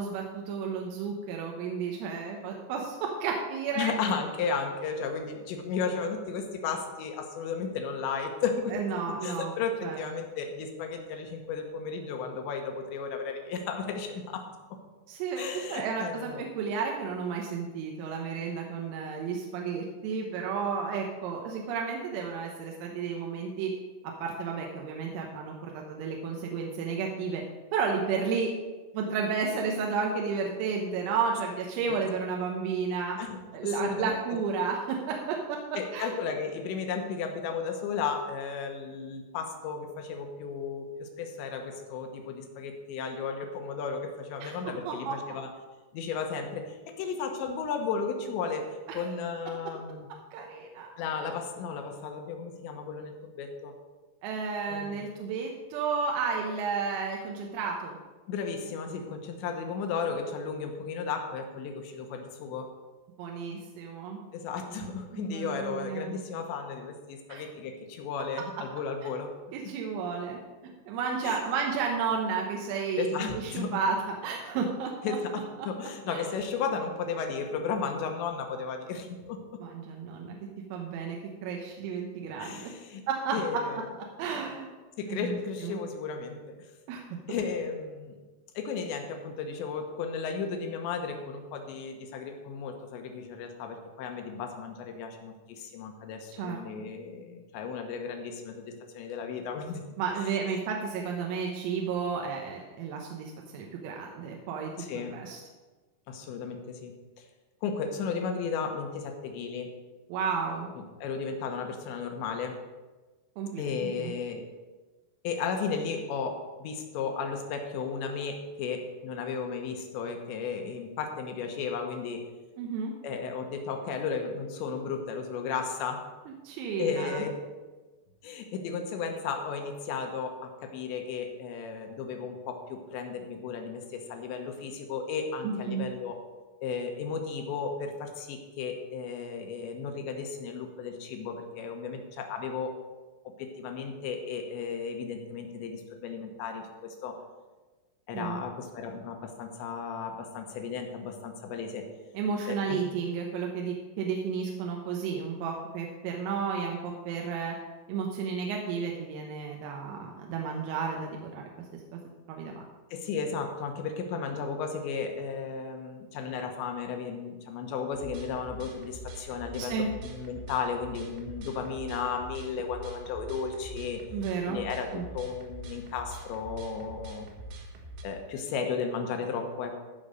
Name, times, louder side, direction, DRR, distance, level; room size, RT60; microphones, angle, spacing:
voice 1, 0.0-3.9 8.7-9.5 9.8-10.0 15.1-15.5 15.7-23.7 24.0-27.4 27.7-28.5 28.9-33.2 33.5-35.6 35.9-36.1 44.4-44.6 44.9-45.2 48.9-49.1 50.3-50.9 54.2-58.0 63.2-64.2 64.7-66.1 67.3-67.4 69.5-75.2 76.1-76.2 79.6-80.4 80.7-82.7 83.1-83.4 84.2-84.7 85.1-85.8 86.9-87.2 96.4-96.9 100.0-104.7 105.1-105.4 110.1-110.7 113.4-113.7 114.0-114.1 122.6-122.9 126.5-127.3 135.4-135.9 148.1-148.4 152.1-157.6 157.9-162.0 162.3-162.7 169.6-169.9 174.1-174.6 174.9-175.1, right 5 dB, 90° right, 0 dB, 3.8 m, -32 dB
voice 2, 3.8-8.8 9.2-14.8 15.4-16.5 33.2-33.4 33.8-34.1 35.7-45.5 45.9-50.1 51.0-53.7 54.7-55.0 58.3-62.7 64.3-69.3 71.2-71.4 73.0-73.8 75.0-79.6 82.4-83.0 83.3-83.8 85.0-86.4 87.3-88.2 88.6-99.8 104.8-105.2 106.1-107.2 107.6-109.7 110.8-112.6 113.6-114.4 115.2-122.2 123.0-126.0 126.8-127.3 128.2-136.2 136.6-142.8 143.2-147.2 148.1-151.8 152.5-152.8 162.9-174.0 174.5-174.9 175.1-177.3 178.0-179.8, left 5 dB, 75° left, 4 dB, 3.0 m, -34 dB
sound 1, 167.9-178.0, right 1 dB, 70° right, 3.7 m, -44 dB
15.0 x 5.5 x 6.6 m, 1.3 s
omnidirectional pair, 6.0 m